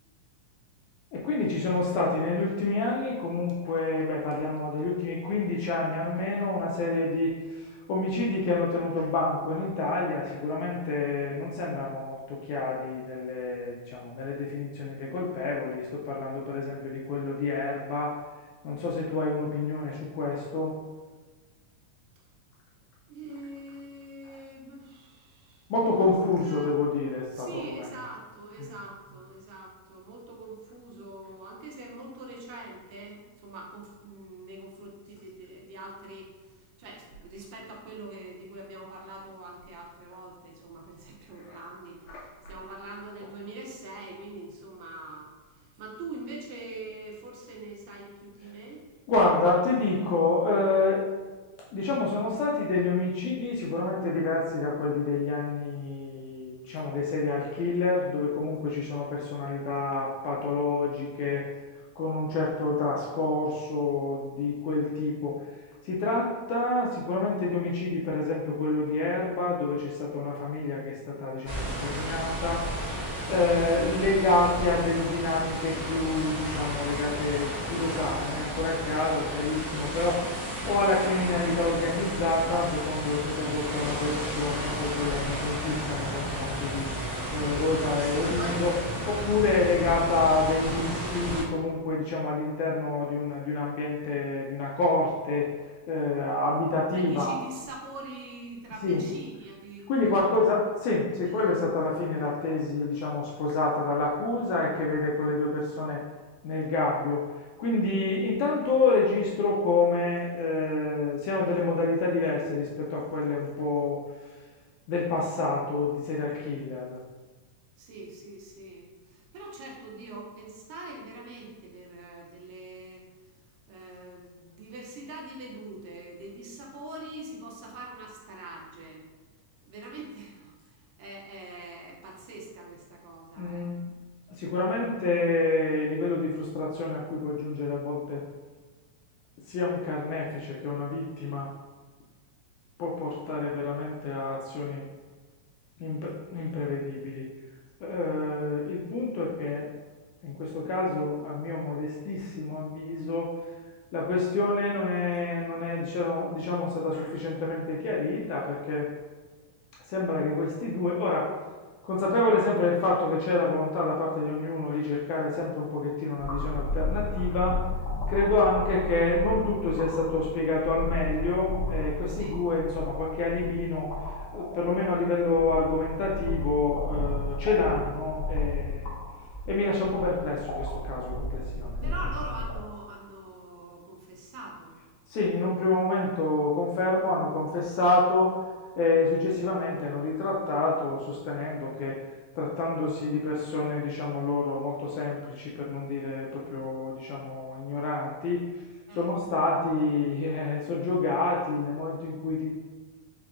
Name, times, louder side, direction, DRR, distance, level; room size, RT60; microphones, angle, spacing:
voice 1, 1.1-7.3 7.9-18.2 18.6-20.7 25.7-27.5 27.8-27.9 28.6-28.7 49.1-51.0 51.7-61.5 62.0-65.4 65.9-72.6 73.2-80.2 80.6-86.9 87.3-88.8 89.1-95.5 95.9-97.3 98.8-99.0 99.9-106.0 106.4-107.2 107.6-114.0 114.9-117.0 133.4-133.8 134.3-138.2 139.5-141.5 142.8-144.9 145.8-147.3 147.8-149.7 150.2-153.3 153.9-158.9 159.9-161.3 161.8-167.6 168.1-173.9 174.3-178.9 179.5-181.8 185.1-188.4 188.8-192.0 192.4-198.4 199.0-202.5, left 3 dB, 80° left, -3 dB, 1.8 m, -28 dB
voice 2, 23.1-26.7 27.3-48.8 71.9-72.2 73.4-73.6 96.9-100.4 101.3-101.5 102.4-102.5 117.8-123.0 123.7-129.0 129.6-133.7 172.1-172.4 181.8-184.7 198.9-199.1, right 2 dB, 80° right, -1 dB, 2.4 m, -43 dB
sound 1, 71.4-91.4, right 1 dB, 45° right, 0.9 m, -33 dB
sound 2, 166.2-182.6, left 2 dB, 60° left, 1.3 m, -33 dB
5.6 x 2.5 x 3.5 m, 1.3 s
omnidirectional pair, 3.8 m